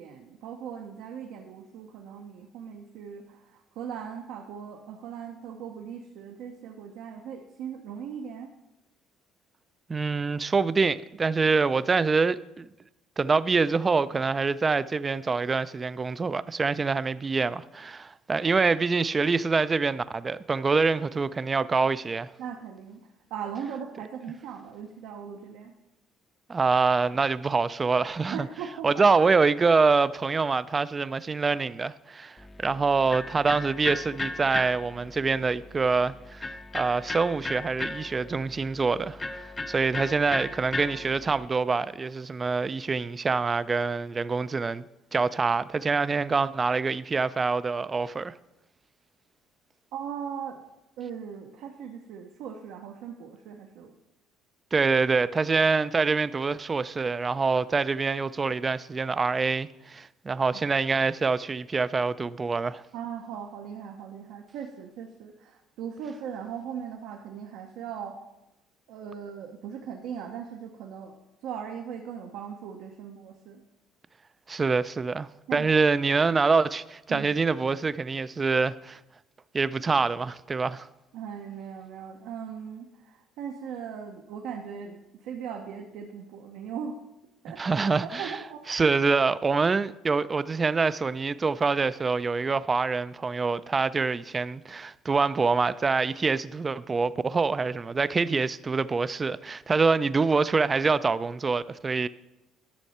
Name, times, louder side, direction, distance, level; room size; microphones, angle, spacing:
voice 1, 0.0-3.4 3.7-8.5 22.4-23.0 23.3-25.7 28.3-29.0 49.9-50.6 51.0-53.9 60.5-60.6 62.9-68.1 68.9-71.1 71.4-73.6 75.5-75.7 77.1-77.3 81.1-87.0 87.4-87.6 88.0-88.6, right 7 dB, 80° right, 0.9 m, -39 dB
voice 2, 9.9-12.7 13.2-22.3 26.5-28.5 28.8-36.5 36.7-44.8 45.1-48.3 54.7-62.8 74.5-79.0 79.5-80.9 87.6-88.4 88.7-102.1, right 4 dB, 25° right, 0.3 m, -25 dB
Electric guitar, 32.4-41.5, left 2 dB, 20° left, 0.6 m, -37 dB
11.5 x 6.5 x 4.2 m
cardioid pair, 110°, 0 cm